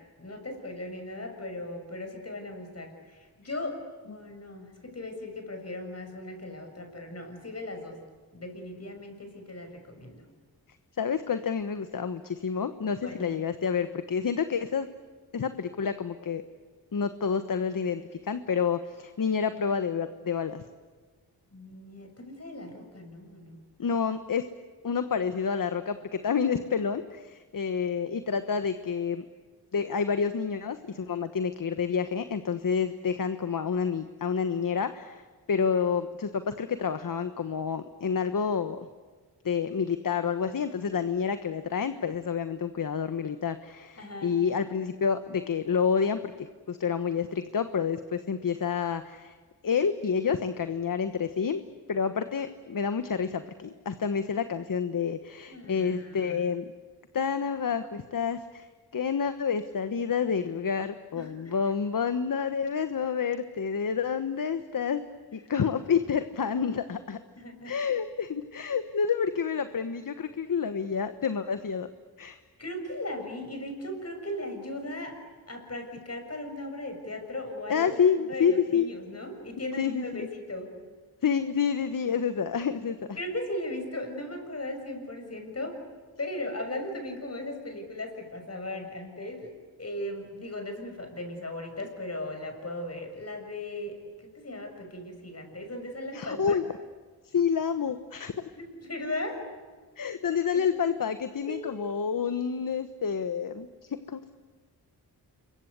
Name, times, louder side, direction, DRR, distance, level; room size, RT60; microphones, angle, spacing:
voice 1, 0.2-8.0 8.3-10.2 13.0-13.3 21.5-23.6 44.0-44.3 55.5-56.4 61.1-61.6 67.4-67.7 72.3-75.2 75.5-77.9 78.3-80.7 83.2-85.8 86.2-89.5 89.8-96.6 98.6-99.4 100.0-100.2 100.5-100.6 101.5-102.0, left 1 dB, 40° left, 5 dB, 6.5 m, -37 dB
voice 2, 11.0-14.9 15.3-16.4 16.9-20.6 23.8-24.5 24.8-29.2 29.7-38.8 39.4-49.4 49.6-51.6 51.9-56.6 57.1-58.7 58.9-65.0 65.3-67.2 67.6-71.9 72.2-72.4 77.7-78.9 79.8-80.2 81.2-83.2 96.1-96.6 97.2-98.4 100.0-104.3, left 6 dB, 55° left, 10 dB, 1.3 m, -29 dB
27.5 x 23.5 x 8.3 m, 1.5 s
cardioid pair, 75°, 39 cm